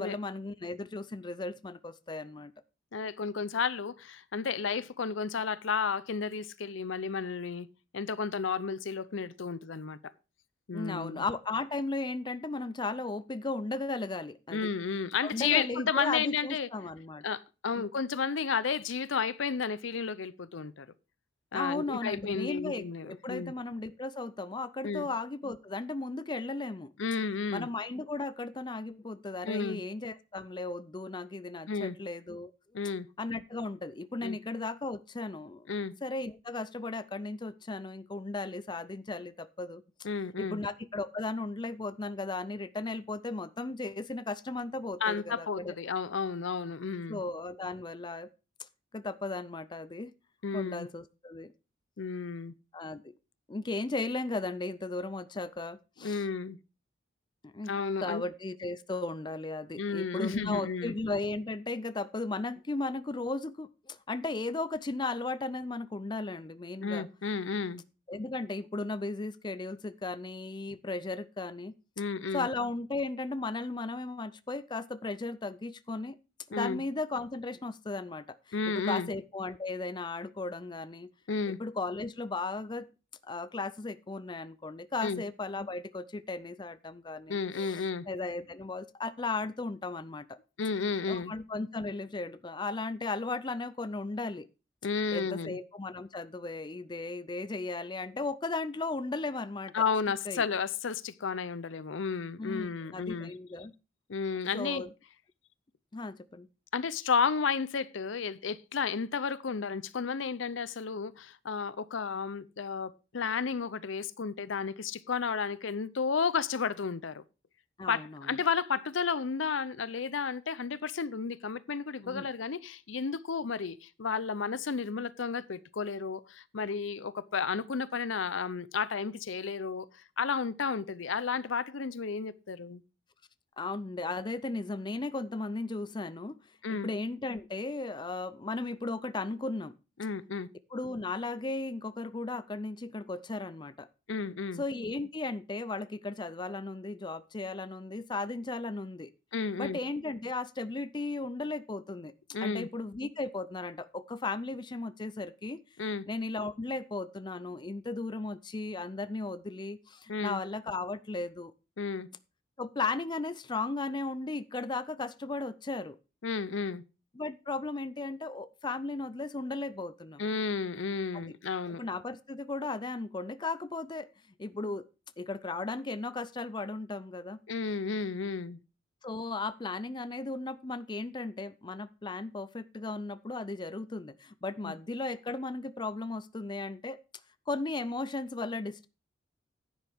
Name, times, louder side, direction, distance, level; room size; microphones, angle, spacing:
voice 1, 0.0-2.5 10.7-14.7 15.2-17.2 17.8-17.9 21.5-26.9 27.5-32.5 33.2-35.7 36.0-39.8 40.4-45.7 47.1-48.3 48.6-48.7 48.9-50.1 50.5-51.5 52.7-53.1 53.5-56.2 57.4-57.7 58.0-67.1 68.1-71.7 72.3-76.2 76.5-78.5 78.9-81.1 81.5-82.9 83.2-90.4 91.1-94.5 95.1-99.7 100.3-100.4 102.4-103.7 104.5-104.9 105.9-106.5 117.8-118.2 122.0-122.3 133.6-136.4 136.7-139.7 140.7-143.9 144.6-149.1 149.6-152.1 152.4-155.6 156.1-161.5 162.6-166.0 167.2-170.2 171.1-171.3 171.8-174.1 174.4-174.9 175.2-177.4 179.0-187.0 187.5-188.9, left 3 dB, 25° left, 0.4 m, -36 dB
voice 2, 2.9-7.7 7.9-10.0 10.7-11.2 14.5-16.7 17.2-20.9 21.5-23.5 24.8-25.1 27.0-27.7 29.5-29.8 31.7-32.0 32.7-33.1 34.2-34.4 35.7-35.9 40.0-40.6 45.0-47.2 50.4-50.9 52.0-52.5 56.0-56.6 57.7-58.2 59.8-60.9 66.8-67.8 72.0-72.5 76.5-76.8 78.5-79.1 81.3-81.6 85.0-85.2 87.3-88.1 90.6-91.3 94.8-95.6 99.7-103.3 104.1-104.8 106.7-117.2 117.9-129.9 130.2-132.8 136.6-136.9 140.0-140.5 144.1-144.6 149.3-149.8 152.3-152.7 155.8-156.1 160.1-160.4 161.8-162.1 166.2-166.8 170.2-171.8 177.5-178.6 184.6-184.7, left 5 dB, 80° left, 0.6 m, -32 dB
10.5 x 9.6 x 3.5 m
head